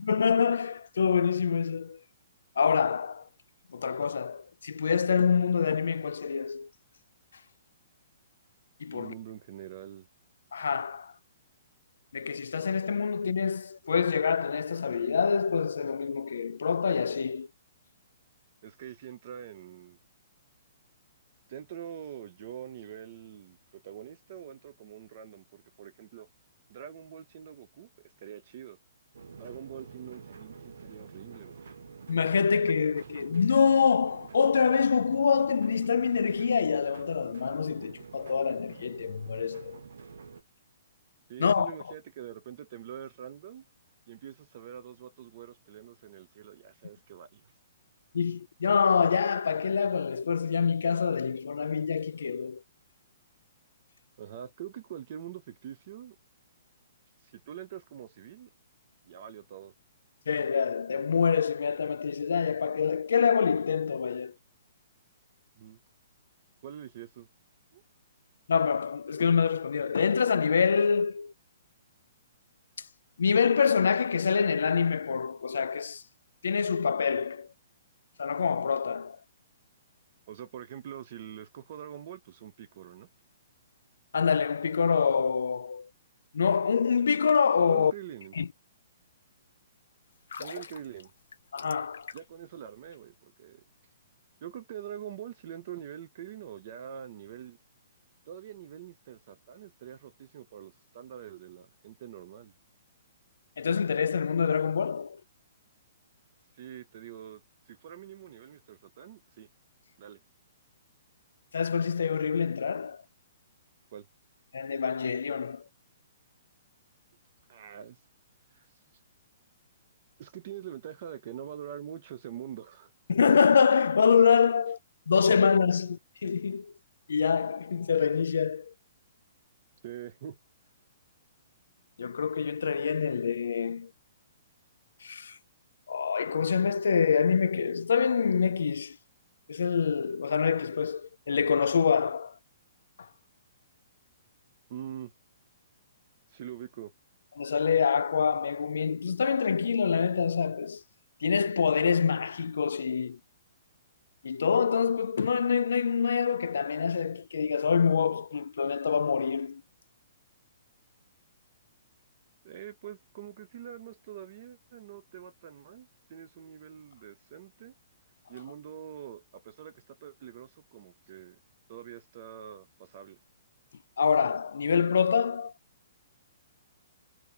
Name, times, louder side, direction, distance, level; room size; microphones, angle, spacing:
voice 1, 0.0-2.0 2.6-3.3 3.7-6.7 8.8-9.1 10.5-11.1 12.1-17.5 32.1-39.8 41.4-41.7 48.1-52.6 60.3-64.3 68.5-71.3 73.2-76.0 76.4-77.5 78.2-79.2 84.1-85.9 86.3-87.9 88.4-88.5 91.5-92.1 103.6-105.2 111.5-113.0 114.5-115.6 123.1-124.8 125.1-126.7 127.1-128.7 132.0-133.9 135.0-135.4 135.9-139.0 139.5-142.3 143.0-143.1 147.4-150.8 151.2-153.2 154.2-159.6 174.0-175.5, left 6 dB, 85° left, 0.3 m, -26 dB
voice 2, 8.9-10.1 13.1-13.2 18.6-20.0 21.5-26.3 26.7-27.9 28.2-28.8 29.4-31.8 41.3-43.6 44.1-47.5 54.2-56.2 57.2-58.5 59.0-59.7 65.6-65.8 66.6-67.3 67.7-67.8 80.3-83.1 87.7-88.3 90.4-91.1 92.1-93.6 94.4-97.6 98.3-102.5 106.6-109.5 110.0-110.2 113.9-114.1 117.5-118.0 118.5-118.7 120.2-122.9 129.8-130.4 144.7-145.1 146.3-146.9 162.4-167.7 168.3-171.4 171.7-173.2, right 10 dB, 35° right, 0.6 m, -44 dB
sound 1, 29.1-40.4, right 5 dB, 70° right, 0.7 m, -48 dB
sound 2, 90.1-92.5 92.8-93.0, left 6 dB, 70° left, 0.9 m, -44 dB
2.8 x 2.6 x 3.6 m
hypercardioid pair, 180°, 0 cm